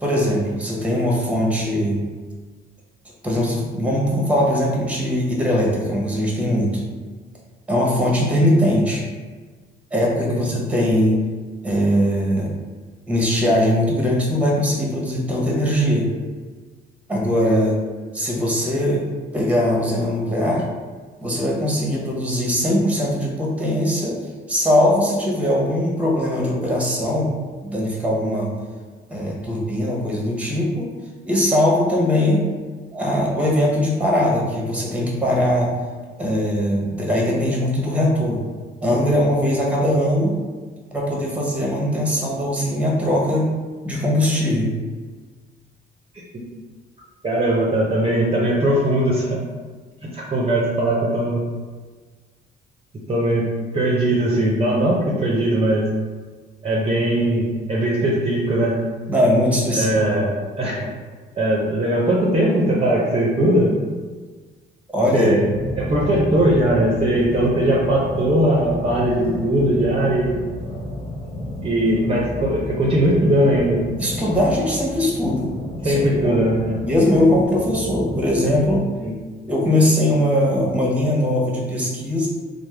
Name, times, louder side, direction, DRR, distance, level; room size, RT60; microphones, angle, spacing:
voice 1, 0.0-2.0 3.2-6.8 7.7-9.0 9.9-11.2 11.6-12.5 13.1-16.1 17.1-17.8 18.1-19.0 19.3-20.6 21.2-27.3 27.6-28.5 29.1-30.9 31.2-32.4 32.9-35.7 36.2-38.4 38.8-40.3 40.9-43.5 43.8-44.7 59.1-60.0 64.9-65.4 74.0-75.5 75.8-76.5 76.8-78.9 79.5-82.3, left 1 dB, 5° right, -2 dB, 0.9 m, -20 dB
voice 2, 47.2-49.4 50.0-51.4 53.1-55.9 56.6-58.8 59.7-60.9 61.4-63.7 65.1-65.4 65.8-70.3 71.6-73.8 75.8-76.8 79.0-79.1, right 1 dB, 30° right, -4 dB, 0.6 m, -20 dB
sound 1, 65.5-78.8, left 1 dB, 30° left, 0.7 m, -31 dB
3.3 x 2.0 x 3.2 m, 1.4 s
cardioid pair, 90°, 20 cm